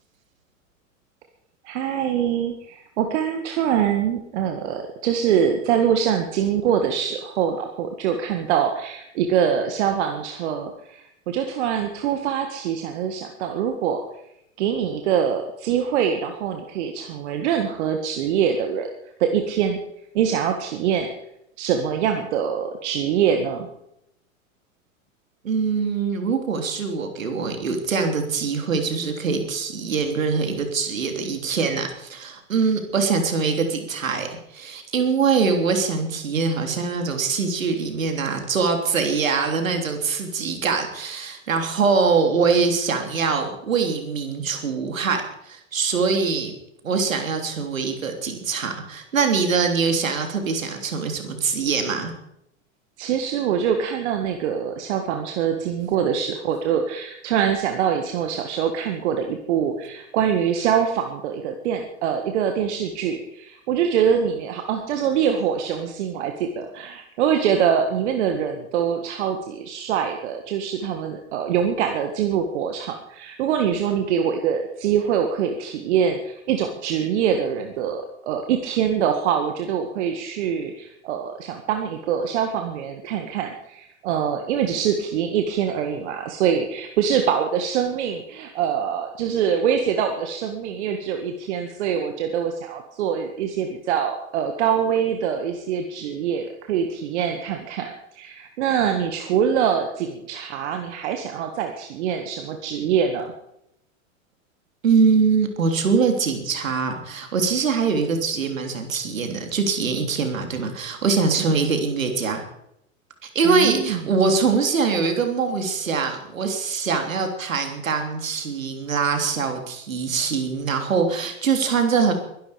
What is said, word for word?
嗨，我刚刚突然呃，就是在路上经过的时候，然后就看到一个消防车，我就突然突发奇想，就是想到，如果给你一个机会，然后你可以成为任何职业的人的一天，你想要体验什么样的职业呢？嗯，如果是我给我有这样的机会，就是可以体验任何一个职业的一天呐、嗯，我想成为一个警察诶，因为我想体验好像那种戏剧里面啊抓贼呀、的那种刺激感，然后我也想要为民除害，所以我想要成为一个警察。那你呢？你有想要特别想要成为什么职业吗？其实我就看到那个消防车经过的时候，就突然想到以前我小时候看过的一部关于消防的一个电呃一个电视剧，我就觉得里面好哦叫做《烈火雄心》，我还记得，然后会觉得里面的人都超级帅的，就是他们呃勇敢的进入火场。如果你说你给我一个机会，我可以体验一种职业的人的呃一天的话，我觉得我会去呃想当一个消防员看看，呃，因为只是体验一天而已嘛，所以不是把我的生命呃就是威胁到我的生命，因为只有一天，所以我觉得我想要做一些比较呃高危的一些职业，可以体验看看。那你除了警察，你还想要再体验什么职业呢？嗯，我除了警察，我其实还有一个职业蛮想体验的，就体验一天嘛，对吗？我想成为一个音乐家。因为我嗯，从小有一个梦想，我想要弹钢琴、拉小提琴，然后就穿着很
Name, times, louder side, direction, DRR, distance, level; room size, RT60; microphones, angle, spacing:
voice 1, 1.6-14.0 14.6-18.9 19.2-19.8 20.1-21.1 21.6-23.7 53.0-103.3 111.4-111.5 113.4-114.0, right 8 dB, 60° right, 5 dB, 2.0 m, -24 dB
voice 2, 25.4-46.5 46.8-52.1 104.8-112.4 113.3-122.1, right 5 dB, 75° right, 5 dB, 3.3 m, -23 dB
23.0 x 11.5 x 5.2 m, 0.78 s
figure-of-eight pair, 90°, 40 cm